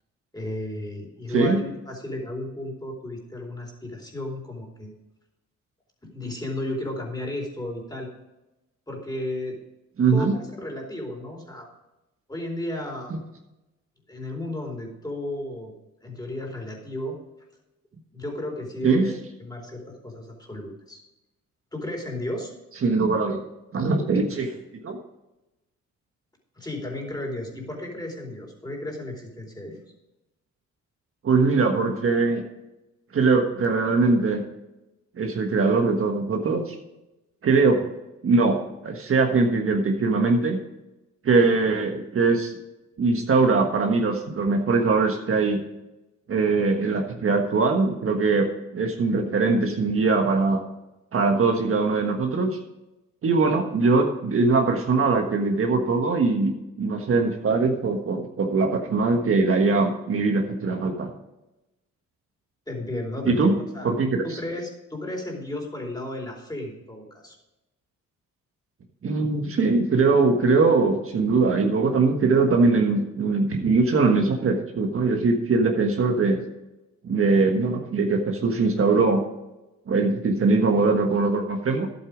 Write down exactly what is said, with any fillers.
Eh, igual Sí, fácil en algún punto tuviste alguna aspiración como que diciendo yo quiero cambiar esto y tal, porque todo ujú, parece relativo, ¿no? O sea, hoy en día, en el mundo donde todo en teoría es relativo, yo creo que sí sí, deberías afirmar ciertas cosas absolutas. ¿Tú crees en Dios? sin lugar a dudas. Ajá, sí. Sí, ¿no? Sí, también creo en Dios. ¿Y por qué crees en Dios? ¿Por qué crees en la existencia de Dios? Pues mira, porque creo que realmente es el creador de todos nosotros. Creo, no, sé a ciencia cierta y firmemente que, que es, instaura para mí los, los mejores valores que hay eh, en la sociedad actual. Creo que es un referente, es un guía para, para todos y cada uno de nosotros. Y bueno, yo es la persona a la que le debo todo y no sé de mis padres por, por, por la persona que daría mi vida si hiciera falta. Te entiendo, te ¿Y entiendo. O tú? sea, ¿Por qué tú crees? crees, tú crees en Dios por el lado de la fe, en todo caso. Mm, sí, creo, creo, sin duda. Y luego también creo también en, en- mucho en el mensaje de Jesús, ¿no? Yo soy fiel defensor de, de, bueno, de que Jesús instauró el cristianismo moderno como lo conocemos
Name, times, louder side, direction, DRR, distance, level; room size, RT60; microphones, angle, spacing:
voice 1, 0.3-4.9 6.1-8.1 8.9-9.6 10.1-11.7 12.3-13.1 14.1-15.7 16.0-17.2 18.1-19.1 19.4-21.0 21.7-22.5 26.6-29.8 62.7-63.9 64.2-67.4, left 1 dB, 15° left, 0 dB, 4.1 m, -33 dB
voice 2, 10.0-10.3 13.1-13.2 18.8-19.1 22.8-23.4 23.7-24.5 24.8-25.0 31.2-32.4 33.1-34.4 35.2-36.7 37.4-37.9 38.2-40.6 41.2-42.6 43.0-45.6 46.3-48.5 48.7-50.6 51.1-52.6 53.2-61.1 63.2-63.5 63.8-64.2 69.0-76.4 77.0-79.2 79.9-81.9, right 3 dB, 45° right, 3 dB, 1.5 m, -21 dB
11.5 x 8.3 x 5.1 m, 0.98 s
cardioid pair, 90°, 30 cm